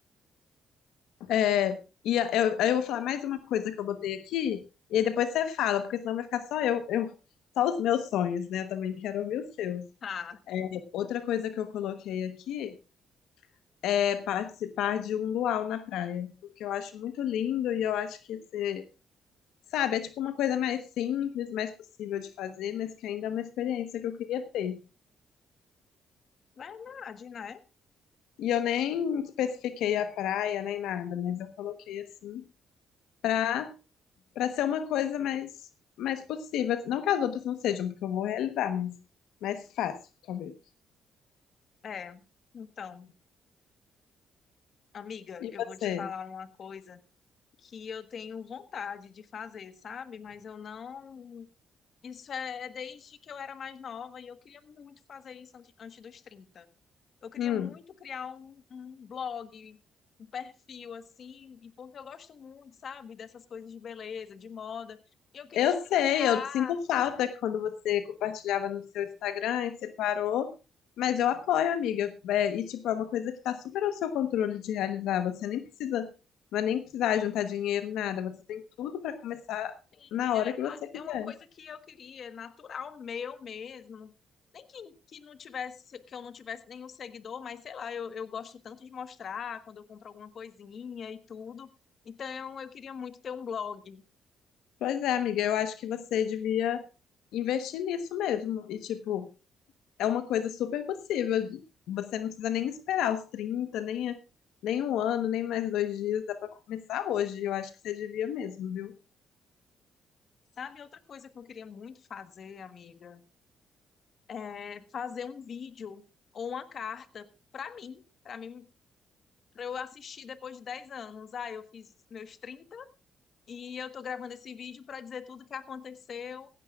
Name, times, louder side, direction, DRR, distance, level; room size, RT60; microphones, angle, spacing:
voice 1, 1.3-1.8 2.0-4.6 4.9-7.1 7.6-9.9 10.5-12.8 13.8-18.9 19.7-21.7 22.0-24.8 28.4-32.4 33.2-33.7 34.3-35.5 36.0-39.0 39.4-40.0 40.3-40.5 45.4-45.5 45.8-46.1 57.4-57.7 65.5-70.5 71.0-76.1 76.5-79.7 80.1-80.7 81.1-81.3 94.8-96.8 97.3-99.3 100.0-101.6 101.9-104.2 104.6-108.9, left 10 dB, 85° left, 11 dB, 1.1 m, -30 dB
voice 2, 10.0-10.4 26.6-27.6 41.8-42.2 42.5-43.1 44.9-47.0 47.6-51.5 52.0-56.7 57.2-59.8 60.2-65.0 65.3-65.7 66.1-66.7 79.9-84.1 84.5-91.7 92.0-94.0 110.6-113.2 114.3-116.0 116.3-118.7 119.5-122.9 123.5-126.5, left 7 dB, 55° left, 12 dB, 1.3 m, -41 dB
16.5 x 15.5 x 2.4 m, 0.29 s
cardioid pair, 90°, 0 cm